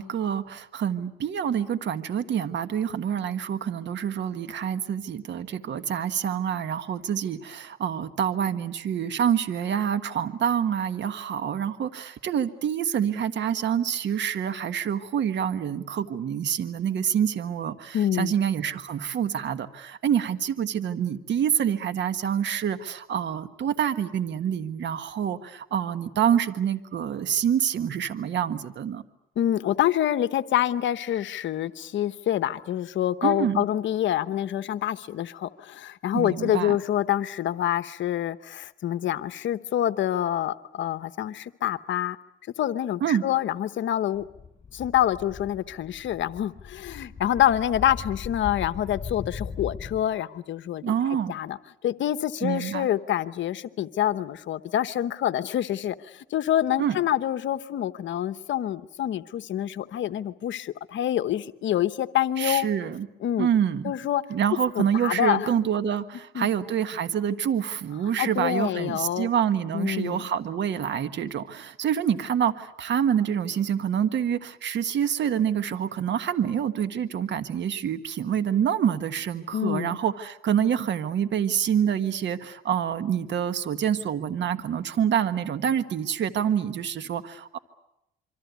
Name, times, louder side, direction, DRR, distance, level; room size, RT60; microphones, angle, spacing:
voice 1, 0.0-29.0 33.2-33.7 36.1-36.8 43.0-43.2 50.8-51.3 52.4-52.9 56.8-57.0 62.4-63.1 63.4-63.9 64.3-87.6, right 8 dB, 65° right, 11 dB, 1.5 m, -27 dB
voice 2, 17.9-18.3 29.4-42.2 42.6-44.2 44.7-50.8 51.3-51.6 51.8-62.7 63.2-63.5 63.8-64.2 64.8-65.5 66.3-66.5 68.2-69.3 69.7-70.3 79.5-80.0, left 11 dB, 70° left, 13 dB, 1.0 m, -26 dB
sound 1, 44.1-50.0, left 6 dB, 30° left, 5.1 m, -39 dB
26.5 x 24.5 x 8.2 m, 0.84 s
cardioid pair, 90°, 20 cm